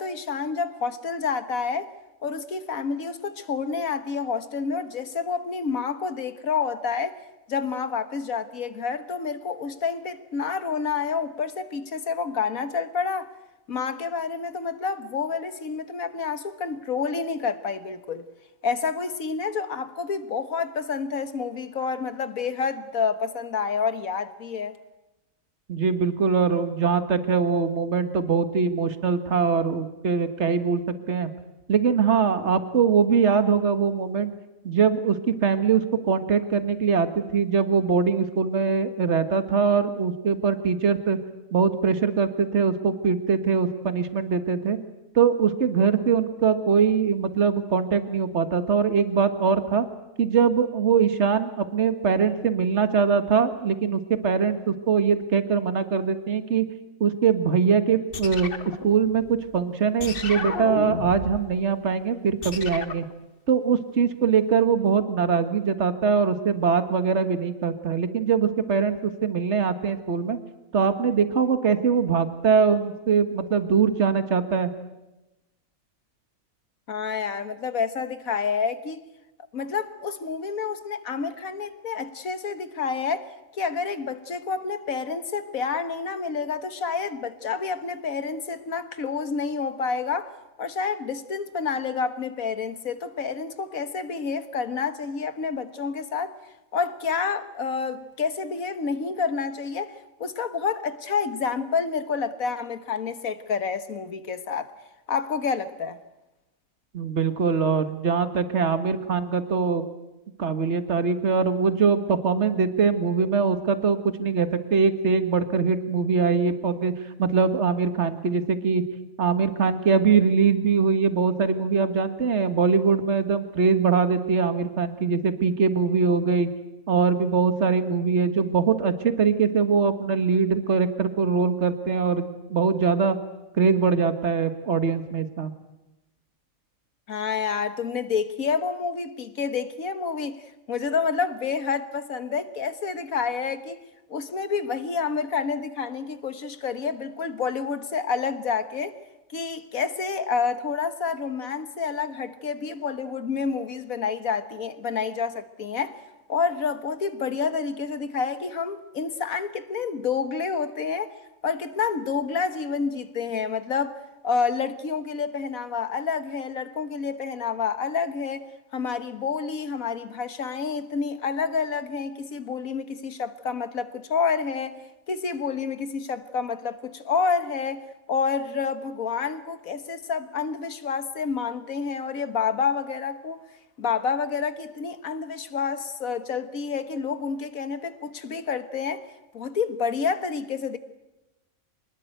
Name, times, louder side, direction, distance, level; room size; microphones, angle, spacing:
voice 1, 0.0-1.9 2.2-7.2 7.5-13.3 13.7-18.3 18.6-24.8 76.9-79.0 79.5-83.3 83.6-90.3 90.6-96.3 96.7-99.9 100.2-104.7 105.1-106.0 137.1-140.4 140.7-143.8 144.1-149.0 149.3-156.0 156.3-161.1 161.4-168.4 168.7-174.8 175.1-177.8 178.1-183.4 183.8-189.1 189.3-190.8, left 5 dB, 90° left, 1.8 m, -28 dB
voice 2, 25.7-30.8 31.1-31.3 31.7-34.3 34.6-41.2 41.5-44.8 45.2-49.8 50.2-56.6 57.0-58.5 58.8-63.0 63.5-70.4 70.7-74.7 106.9-109.9 110.4-116.9 117.2-118.8 119.2-126.5 126.9-133.2 133.6-135.5, right 6 dB, 55° right, 1.9 m, -22 dB
sound 1, 58.1-59.5 60.0-61.5 62.4-63.1, left 5 dB, 45° left, 1.3 m, -33 dB
25.0 x 20.5 x 9.2 m
omnidirectional pair, 1.4 m